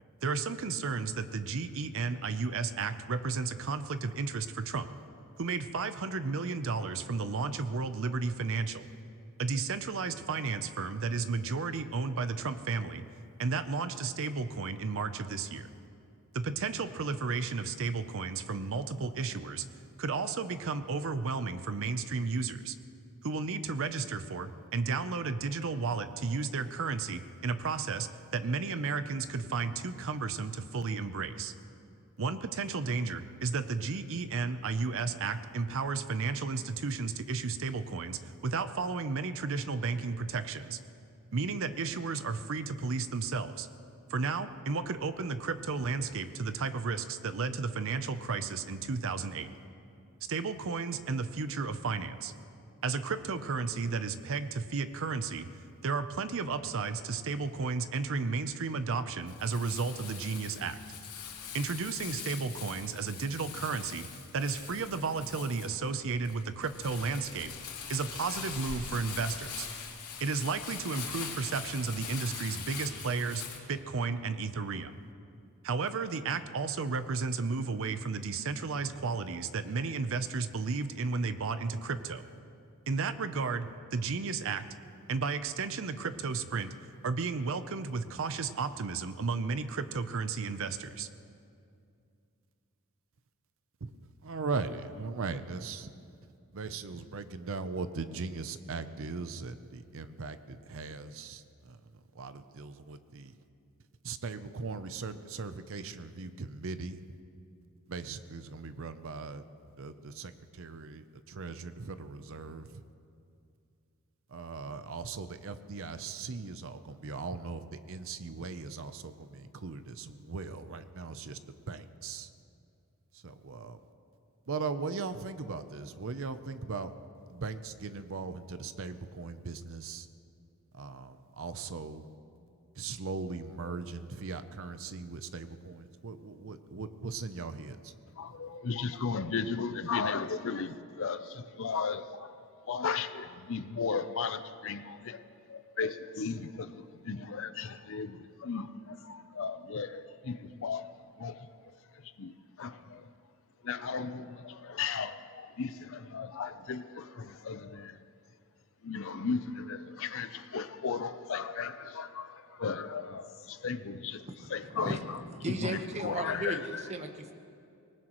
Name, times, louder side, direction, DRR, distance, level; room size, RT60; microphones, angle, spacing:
voice 1, 0.2-4.9 5.4-8.9 9.4-13.1 13.4-15.7 16.3-19.7 20.0-22.8 23.2-31.5 32.2-40.8 41.3-43.7 44.1-49.5 50.2-52.3 52.8-55.5 55.8-60.8 61.5-67.5 67.9-69.7 70.2-73.4 73.7-75.0 75.6-82.3 82.9-84.7 85.1-86.7 87.0-91.1 93.8-93.9 94.2-95.9 96.5-101.8 102.1-103.3 104.0-107.0 107.9-109.4 109.8-112.8 114.3-121.4 121.7-122.3 123.2-123.8 124.5-126.9 127.3-130.1 130.7-132.1 132.8-137.9, right 4 dB, 65° right, 11 dB, 0.6 m, -34 dB
Crumpling crinkling, 59.3-73.6, left 7 dB, 85° left, 2.9 m, -42 dB
voice 2, 138.2-141.2 141.6-142.2 142.7-145.2 145.5-146.7 147.0-148.2 148.4-148.7 149.1-150.8 151.2-151.3 152.2-152.3 152.6-152.7 153.7-155.2 155.6-157.9 158.8-162.3 162.6-163.2 163.6-164.2 164.5-164.9 166.0-166.5, left 5 dB, 60° left, 12 dB, 0.6 m, -35 dB
voice 3, 164.3-167.3, right 1 dB, 30° right, 5 dB, 1.1 m, -37 dB
24.5 x 19.0 x 3.1 m, 2.5 s
head